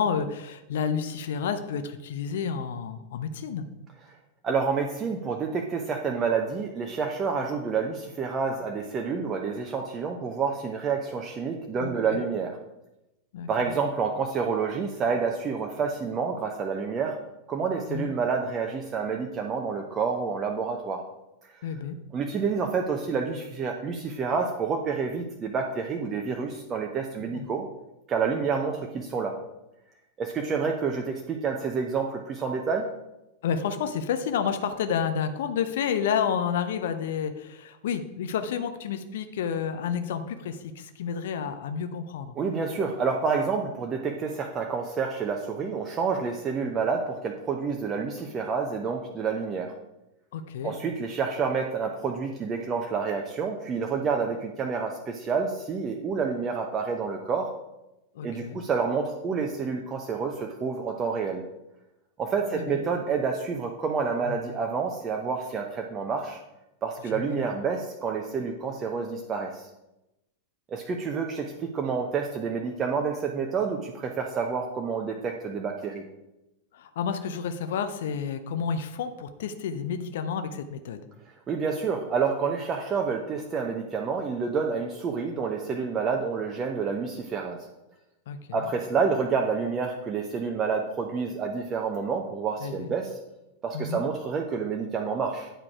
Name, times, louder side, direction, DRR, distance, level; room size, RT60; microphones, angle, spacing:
voice 1, 0.0-3.7 11.8-12.2 13.3-13.5 17.9-18.1 21.6-22.0 27.3-27.5 33.4-42.3 50.3-50.8 58.1-58.6 62.5-62.8 64.3-64.4 67.1-67.5 76.7-81.1 88.3-88.7 92.6-93.0 93.7-94.1, left 7 dB, 55° left, 8 dB, 0.6 m, -30 dB
voice 2, 4.4-12.6 13.5-17.2 17.5-21.0 21.5-21.6 22.1-27.7 28.1-29.4 30.2-32.9 42.4-49.7 50.6-57.5 58.2-61.4 62.2-66.4 66.8-69.7 70.7-76.0 81.3-87.7 88.5-93.2 93.6-95.5, right 5 dB, 25° right, 2 dB, 0.7 m, -28 dB
9.0 x 4.8 x 4.7 m, 0.94 s
figure-of-eight pair, 90°, 0 cm